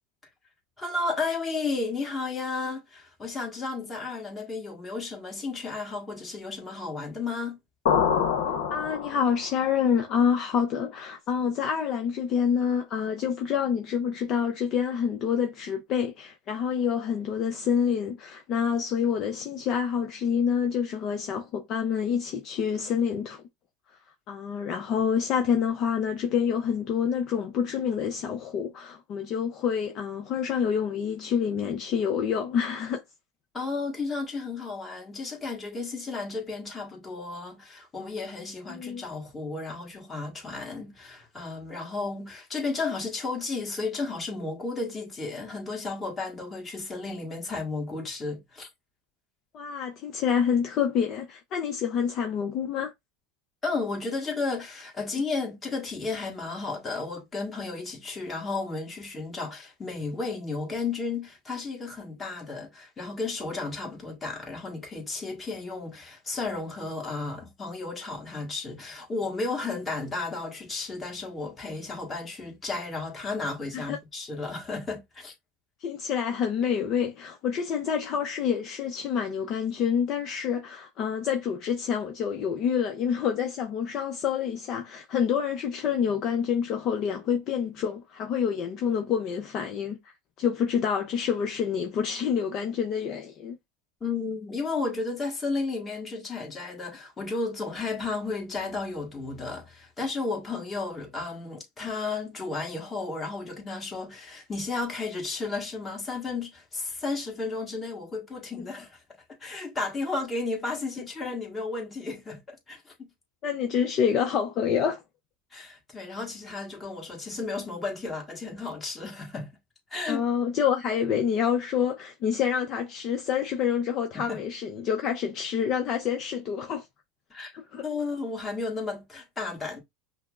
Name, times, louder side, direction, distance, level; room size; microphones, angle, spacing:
voice 1, 0.8-7.6 33.5-48.7 53.6-75.3 94.0-109.0 109.4-113.1 115.5-119.5 119.9-120.2 124.1-124.4 127.3-127.5 127.8-129.8, left 3 dB, 20° left, 1.4 m, -33 dB
sound 1, 7.9-9.6, left 7 dB, 75° left, 0.7 m, -25 dB
voice 2, 8.7-23.4 24.3-33.0 38.7-39.0 49.5-52.9 73.7-74.0 75.8-93.6 108.6-108.7 113.4-115.0 120.1-126.9 127.7-127.9, left 7 dB, 40° left, 0.5 m, -27 dB
5.5 x 2.0 x 2.4 m
supercardioid pair, 125°, 0 cm